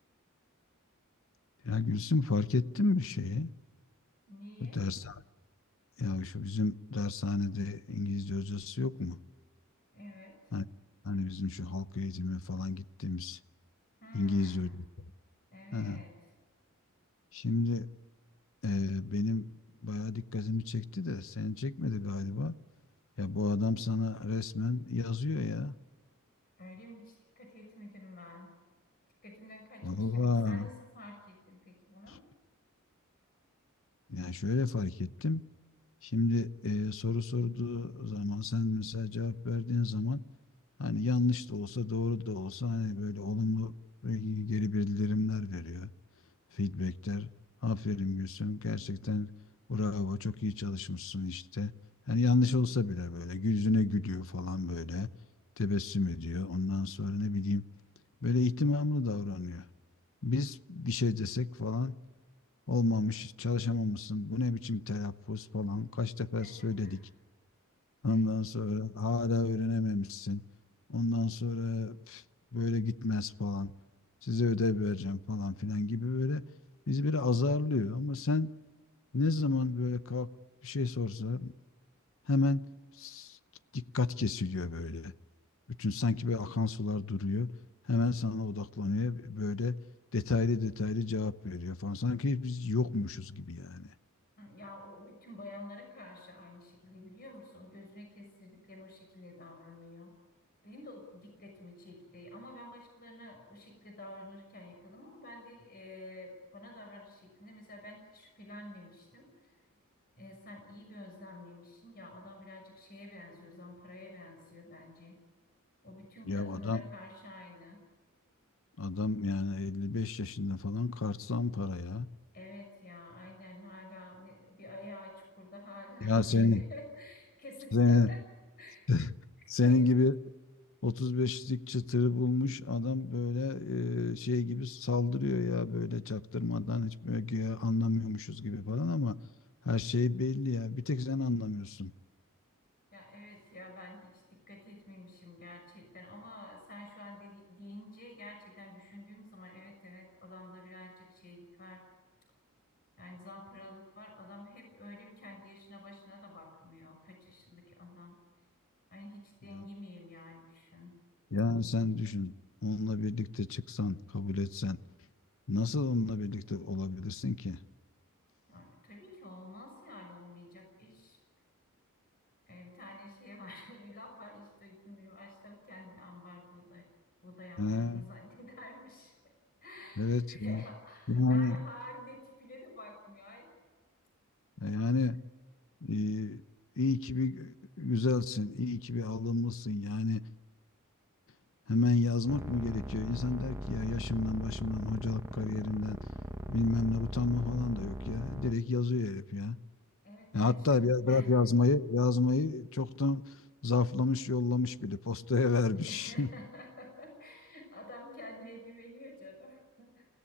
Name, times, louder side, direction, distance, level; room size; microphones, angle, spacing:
voice 1, 1.6-3.5 4.6-5.1 6.0-9.2 10.5-10.6 11.0-13.4 14.1-14.8 15.7-16.0 17.3-17.9 18.6-19.4 19.8-22.6 23.2-25.7 29.8-30.7 34.1-35.4 36.0-40.2 40.8-43.7 44.0-45.9 46.5-47.3 47.6-49.3 49.7-51.7 52.1-55.1 55.6-57.6 58.2-59.6 60.2-62.0 62.7-67.0 68.0-70.4 70.9-72.2 72.5-73.7 74.2-76.4 76.9-78.5 79.1-80.3 80.6-81.5 82.3-82.7 83.0-83.4 83.7-85.1 85.8-87.5 87.9-89.8 90.1-93.9 116.3-116.8 118.8-122.1 126.0-126.6 127.7-128.1 128.9-129.1 129.5-130.1 130.8-139.2 139.6-141.9 159.5-159.6 161.3-162.3 162.6-164.8 165.5-167.6 177.6-178.0 180.0-180.6 181.1-181.6 184.6-185.2 185.8-186.4 186.8-190.2 191.7-196.0 196.5-199.6 200.3-203.4 203.6-206.3, left 3 dB, 65° left, 0.8 m, -31 dB
voice 2, 4.3-4.8 9.9-10.4 14.0-14.7 15.5-16.1 26.6-28.5 29.2-32.2 66.4-67.0 68.1-68.2 94.4-100.1 100.6-109.6 110.2-115.2 115.8-117.8 122.3-128.2 128.6-128.9 129.6-129.8 142.9-151.8 153.0-158.1 158.9-160.9 168.5-171.2 172.5-176.8 177.2-179.1 179.6-183.5 200.0-200.7 201.1-201.3 205.9-210.1, left 1 dB, 45° left, 6.4 m, -50 dB
sound 1, 192.3-198.5, right 1 dB, 15° right, 0.8 m, -40 dB
28.5 x 17.0 x 10.0 m
head